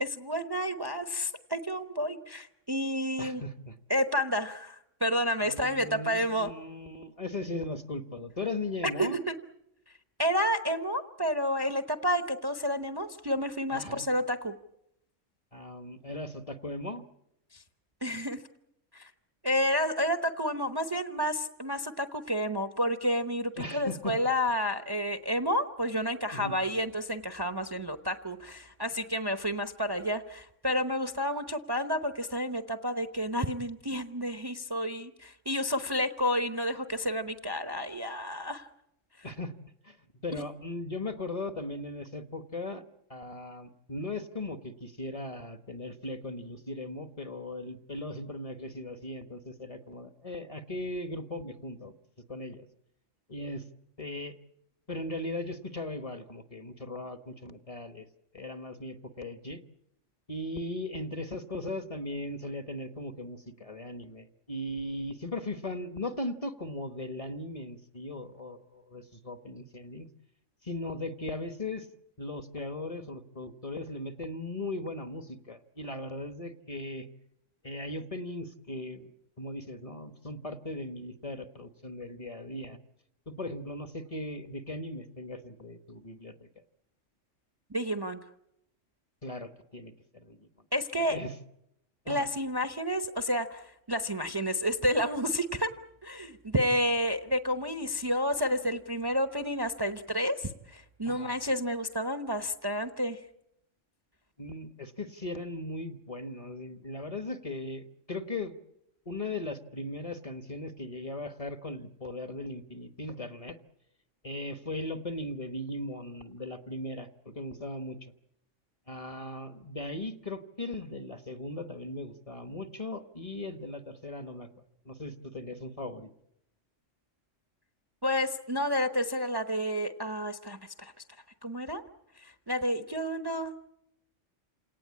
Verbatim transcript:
Es when I was a young boy. Y... Eh, Panda. Perdóname, estaba en mi etapa emo. Mm, ese sí es más culpado. ¿Tú eres niña emo? Era emo, pero en la etapa de que todos eran emos, yo me fui más por ser Ajá. otaku. Am, ¿eras otaku emo? Era, era otaku emo, más bien más, más otaku que emo, porque mi grupito de escuela eh, emo, pues yo no encajaba ahí, Ujú. entonces encajaba más bien lo otaku, así que me fui más para allá. Pero me gustaba mucho Panda porque estaba en mi etapa de que nadie me entiende y soy, y uso fleco y no dejo que se vea mi cara, y ya. Pero mm, yo me acuerdo también en esa época, ah, no es como que quisiera tener fleco ni lucir emo, pero el pelo siempre me ha crecido así, entonces era como, de, eh, ¿a qué grupo me junto? Pues con ellos. Y este, pero en realidad yo escuchaba igual, como que mucho rock, mucho metal, este, era más mi época edgy. Y entre esas cosas también solía tener como que música de anime. Y siempre fui fan, no tanto como del anime en sí o, o- o de sus openings y endings, sino de que a veces los creadores o los productores le meten muy buena música. Y la verdad es de que eh, hay openings que, como dices, ¿no? Son parte de mi lista de reproducción del día a día. Tú, por ejemplo, no sé qué, de qué animes tengas entre tu biblioteca. Digimon. Claro que tiene que ser Digimon. Es que Es, las imágenes, o sea, las imágenes, este, la música de, de cómo inició, o sea, desde el primer opening hasta el tres, no ajá. manches, me gustaban bastante. Mm, Es que sí eran muy buenos. Y la verdad es de que creo que una de las primeras canciones que llegué a bajar con el poder del infinito internet eh, fue el opening de Digimon de la primera, porque me gustaba mucho. Ah, de ahí creo que el de la segunda también me gustaba mucho y el de la tercera no me acuerdo. No sé si tú tenías un favorito. Pues, no, de la tercera, la de, ah, espérame, espérame, espérame, ¿cómo era? La de, yo no.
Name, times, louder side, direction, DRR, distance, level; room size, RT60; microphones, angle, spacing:
voice 1, 0.0-3.4 3.9-6.5 9.0-9.3 10.2-14.5 17.5-17.6 18.0-18.4 18.9-19.1 19.4-38.7 39.2-39.3 40.3-40.4 87.7-88.2 90.7-91.2 92.1-95.7 96.0-103.2 128.0-130.9 131.4-131.8 132.2-133.5, equal, 20° right, 8 dB, 0.8 m, -30 dB
voice 2, 3.2-3.7 5.4-9.2 13.7-14.0 15.5-17.0 23.6-24.2 26.3-26.6 39.2-39.5 39.8-40.0 40.2-42.8 43.1-51.9 52.3-52.7 53.3-53.6 54.0-54.4 54.9-58.1 58.3-59.6 60.3-70.1 70.6-71.9 72.2-77.1 77.6-79.1 79.4-82.8 83.3-86.5 89.2-90.5 91.1-91.3 92.0-92.2 101.1-101.4 104.4-108.5 109.1-113.6 114.2-118.1 118.9-124.5 124.8-126.1, left 2 dB, 30° left, 8 dB, 1.2 m, -38 dB
28.5 x 18.5 x 8.5 m, 0.83 s
omnidirectional pair, 1.3 m